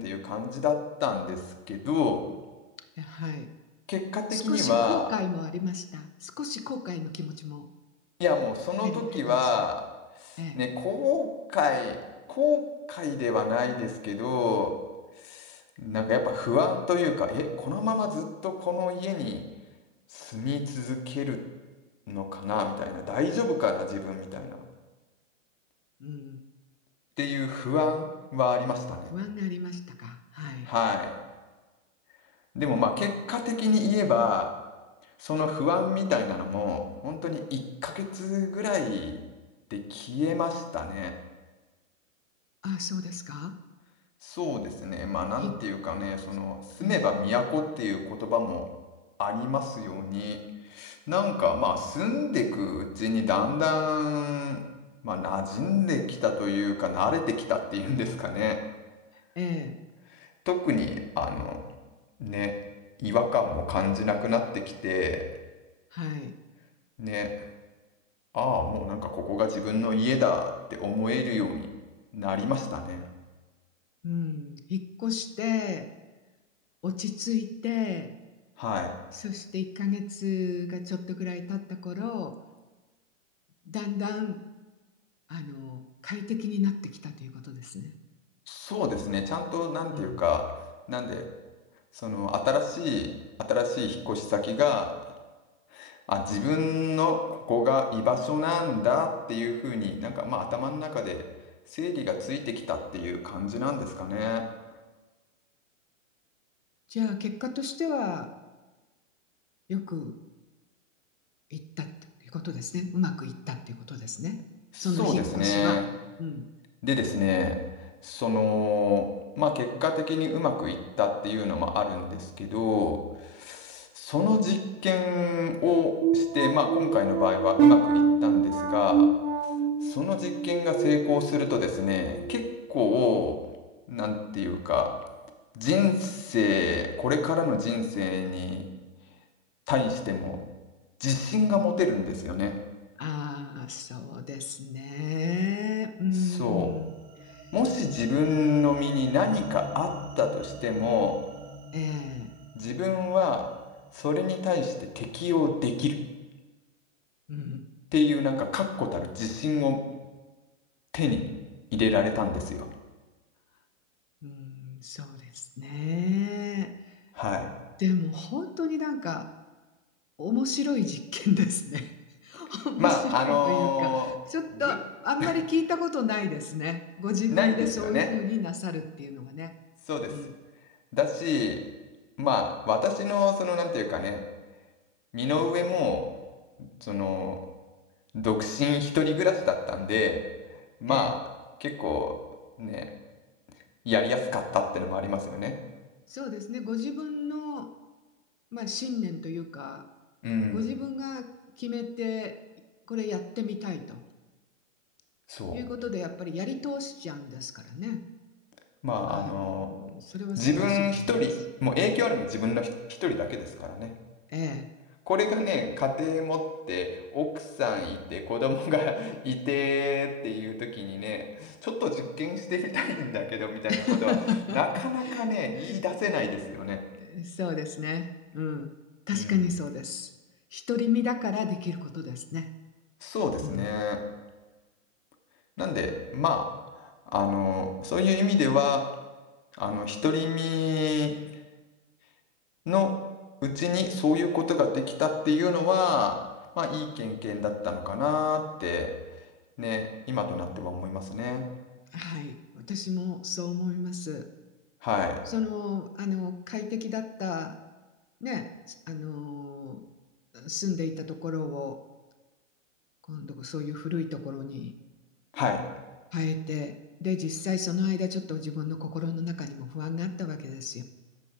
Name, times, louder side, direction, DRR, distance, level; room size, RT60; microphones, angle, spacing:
voice 1, 0.0-1.4 1.7-2.2 3.9-5.1 8.2-9.8 10.2-12.0 12.3-12.6 12.9-14.7 15.2-19.4 20.1-21.4 22.1-24.6 27.2-29.1 30.7-31.1 32.5-34.5 35.2-39.2 39.7-41.1 44.2-48.6 49.2-50.4 50.7-54.7 55.0-58.6 60.1-61.6 62.2-62.5 63.0-65.2 67.0-67.3 68.3-71.7 72.1-73.1 78.6-78.9 88.5-90.4 90.9-91.2 92.0-93.1 93.5-94.9 95.7-101.2 101.7-104.4 114.7-115.9 116.8-119.1 119.4-129.1 129.8-132.4 132.7-133.4 133.9-134.9 135.5-138.6 139.7-140.4 141.0-142.6 146.2-146.7 147.5-149.9 150.2-151.2 152.5-153.5 153.9-156.0 157.9-159.8 160.9-161.2 161.7-162.7 167.2-167.5 172.8-174.1 174.6-174.7 175.2-175.3 177.3-178.1 179.9-180.2 180.9-181.6 182.2-184.2 185.1-186.1 186.8-187.4 188.1-190.2 190.5-191.2 191.6-192.1 192.6-192.9 193.8-195.5 200.2-200.7 205.3-205.6 208.8-209.7 210.4-211.3 211.6-212.7 213.0-213.9 215.1-216.4 216.7-224.1 224.5-226.8 229.1-229.4 233.0-234.0 235.6-236.4 236.7-238.8 239.6-241.1 242.7-242.9 243.4-246.2 246.6-248.9 249.6-251.5 254.8-255.2 265.3-265.6, left 6 dB, 30° left, 7 dB, 0.9 m, -27 dB
voice 2, 3.0-3.5 4.3-7.7 8.8-9.4 10.4-10.6 26.0-26.5 29.1-30.7 42.6-43.6 45.4-45.6 46.8-47.1 59.4-59.8 65.9-66.4 74.0-75.9 76.8-78.1 79.1-82.4 83.7-84.4 85.3-87.9 89.9-90.2 106.9-108.3 109.7-110.2 111.5-111.9 112.2-114.4 114.8-115.8 116.2-116.5 143.0-146.9 147.3-147.5 151.7-152.3 157.3-157.7 164.2-166.9 167.8-169.3 170.2-171.9 172.2-179.5 180.1-180.3 190.9-191.1 196.1-197.7 198.5-199.8 200.5-201.3 201.6-202.4 202.9-204.0 205.5-208.1 209.1-211.1 214.3-214.7 223.7-224.6 225.0-225.8 227.0-228.7 229.1-230.1 230.5-232.5 233.4-233.7 251.9-254.3 255.2-257.6 258.2-259.8 260.3-261.8 263.1-264.7 266.1-270.8, left 7 dB, 80° left, 9 dB, 0.8 m, -32 dB
sound 1, 126.0-131.7 132.1-132.4 132.9-133.1, right 5 dB, 40° right, 0.8 m, -25 dB
sound 2, 146.5-155.0, right 1 dB, 15° right, 0.7 m, -44 dB
13.0 x 4.7 x 4.8 m, 1.2 s
hypercardioid pair, 120°, 39 cm